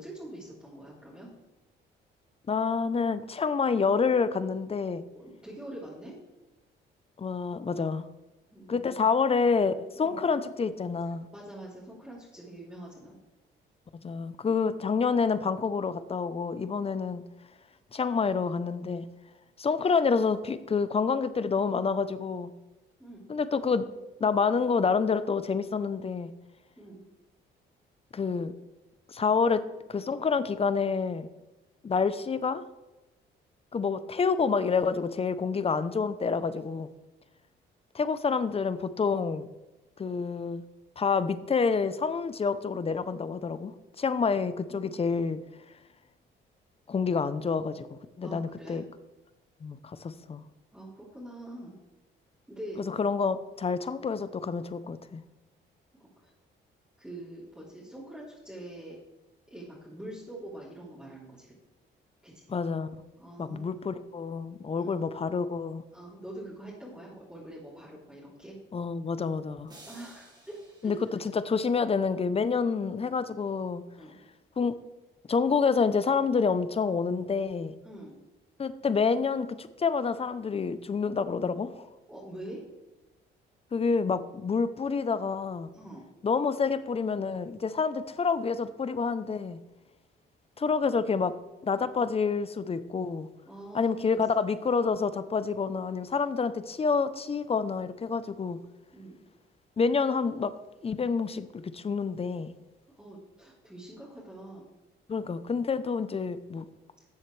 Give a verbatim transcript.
며칠 정도 있었던 거야, 그러면? 나는 치앙마이 열흘을 갔는데, 어, 되게 오래 갔네? 와, 맞아. 그때 음, 사월에 송크란 축제 있잖아. 맞아, 맞아. 송크란 축제 되게 유명하잖아. 맞아. 그 작년에는 방콕으로 갔다 오고, 이번에는 치앙마이로 갔는데, 송크란이라서 비- 그 관광객들이 너무 많아가지고, 응, 근데 또 그, 나 많은 거 나름대로 또 재밌었는데, 응, 그 사월에 그 송크란 기간에 날씨가 그 뭐 태우고 막 이래가지고 제일 공기가 안 좋은 때라 가지고 태국 사람들은 보통 그 다 밑에 섬 지역 쪽으로 내려간다고 하더라고. 치앙마이 그쪽이 제일 공기가 안 좋아가지고. 근데 아, 나는 그때 그래? 음, 갔었어. 아, 그렇구나. 그래서 근데 그런 거 잘 참고해서 또 가면 좋을 것 같아. 어, 그 뭐지? 송크란 축제에 막 그 물 쏘고 막 이런 거 말하는 거지, 그, 그지? 맞아. 막 물 어, 뿌리고 얼굴 뭐 어, 바르고. 어, 너도 그거 했던 거야? 얼- 얼굴에 뭐 바르고 막 이렇게? 어, 맞아, 맞아. 근데 그것도 진짜 조심해야 되는 게 매년 해가지고 응, 국- 전국에서 이제 사람들이 엄청 오는데 응. 그때 매년 그 축제마다 사람들이 죽는다 그러더라고. 어, 왜? 그게 막 물 뿌리다가 어, 너무 세게 뿌리면은 이제 사람들 트럭 위에서도 뿌리고 하는데 트럭에서 이렇게 막 나자빠질 수도 있고 아니면 길 아, 가다가 미끄러져서 자빠지거나 아니면 사람들한테 치여 치이거나 이렇게 해가지고 음, 매년 한 막 이백 명씩 이렇게 죽는데 어, 되게 심각하다. 그러니까 근데도 이제 뭐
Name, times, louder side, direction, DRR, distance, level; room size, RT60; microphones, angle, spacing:
voice 1, 0.0-1.3 5.1-6.2 8.5-8.9 9.9-10.2 11.3-13.2 23.0-23.3 26.8-27.0 44.7-44.9 48.2-48.8 50.7-51.7 52.5-52.9 55.9-56.3 57.0-59.0 59.5-61.5 62.2-62.5 63.2-63.6 64.7-64.9 65.9-68.6 69.9-71.0 74.0-74.2 77.8-78.2 82.1-82.7 85.7-86.0 93.5-94.2 98.9-99.2 103.0-104.6, right 1 dB, 5° right, -9 dB, 3.5 m, -44 dB
voice 2, 2.5-5.0 7.2-8.0 8.7-11.3 14.0-17.2 17.9-19.1 19.6-22.5 23.3-23.8 24.2-26.3 28.1-28.5 29.1-29.6 29.9-31.3 31.8-32.6 33.7-36.9 37.9-39.5 40.0-40.6 41.0-45.4 46.9-48.8 49.6-50.4 52.8-55.2 62.5-62.9 63.4-65.8 68.7-69.7 70.8-73.8 74.6-74.7 75.3-77.7 78.6-81.9 83.7-85.7 86.2-89.6 90.6-91.3 91.6-93.3 93.7-98.6 99.8-100.5 100.8-102.5 105.1-106.7, left 5 dB, 30° left, 13 dB, 0.7 m, -28 dB
sound 1, 69.7-71.9, right 2 dB, 20° right, 2.9 m, -55 dB
13.0 x 7.6 x 3.3 m, 1.1 s
cardioid pair, 90°, 20 cm